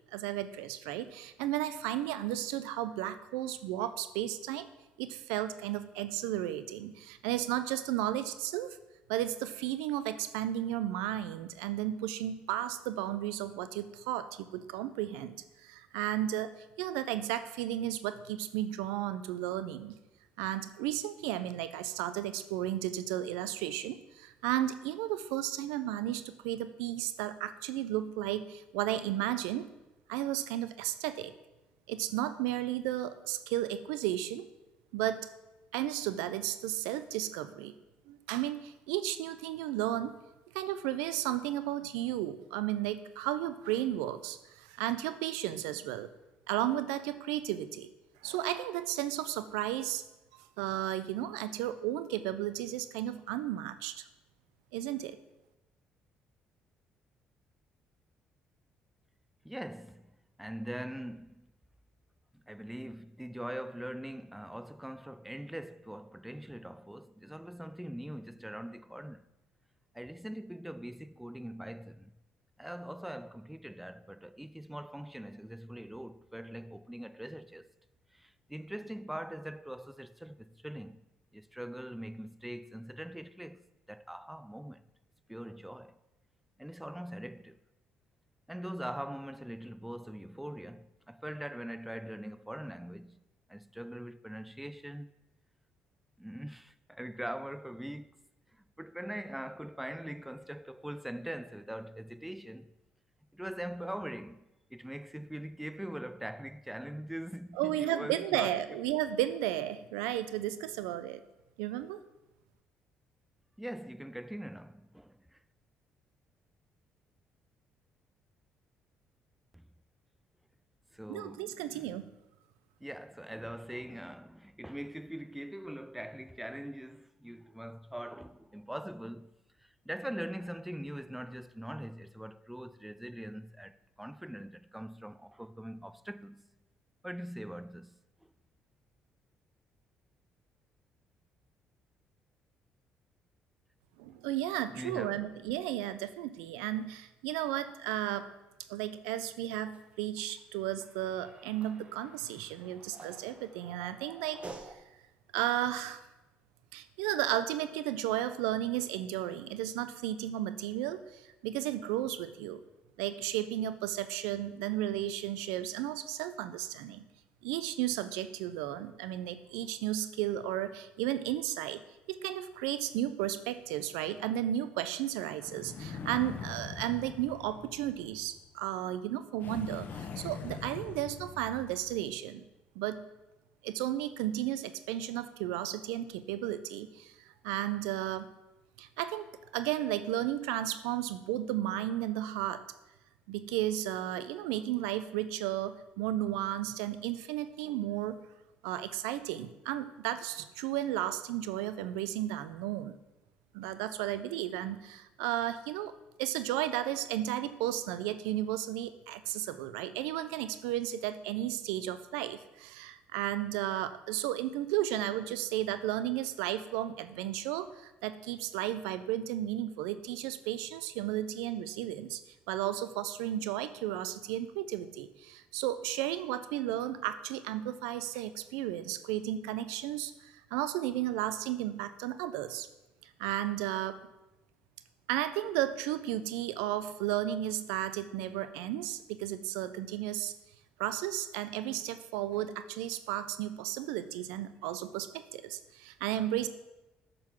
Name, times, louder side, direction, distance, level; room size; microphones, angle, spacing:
voice 1, 0.1-4.7 5.0-8.8 9.1-20.0 20.4-29.7 30.1-31.3 31.9-34.5 34.9-35.3 35.7-37.7 38.1-40.2 40.5-46.1 46.5-47.9 48.2-50.0 50.6-54.0 54.7-55.2 107.5-111.2 111.6-112.0 121.1-122.1 144.0-148.3 148.7-154.7 155.3-156.0 156.7-162.6 163.0-167.0 167.4-171.8 172.1-182.4 182.8-183.1 183.6-187.1 187.4-188.3 188.8-189.3 189.5-192.6 193.3-198.2 198.6-203.0 203.5-205.9 206.2-222.2 222.5-232.7 233.2-234.0 235.1-240.3 240.8-246.5, right 13 dB, 90° right, 0.4 m, -34 dB
voice 2, 59.4-61.5 62.3-69.3 69.9-72.1 72.6-77.7 78.1-81.0 81.3-84.8 85.3-86.0 86.6-87.6 88.5-93.2 93.5-95.1 96.2-98.1 98.5-102.7 103.3-108.6 113.6-115.4 119.5-119.7 120.9-122.1 122.8-129.3 129.6-136.4 137.0-138.3 144.7-145.3, right 1 dB, 5° right, 0.4 m, -42 dB
sound 1, 149.7-154.8, right 3 dB, 35° right, 1.0 m, -51 dB
sound 2, 175.4-178.5 179.4-182.1, left 5 dB, 55° left, 0.8 m, -43 dB
8.7 x 3.8 x 5.8 m
supercardioid pair, 65°, 4 cm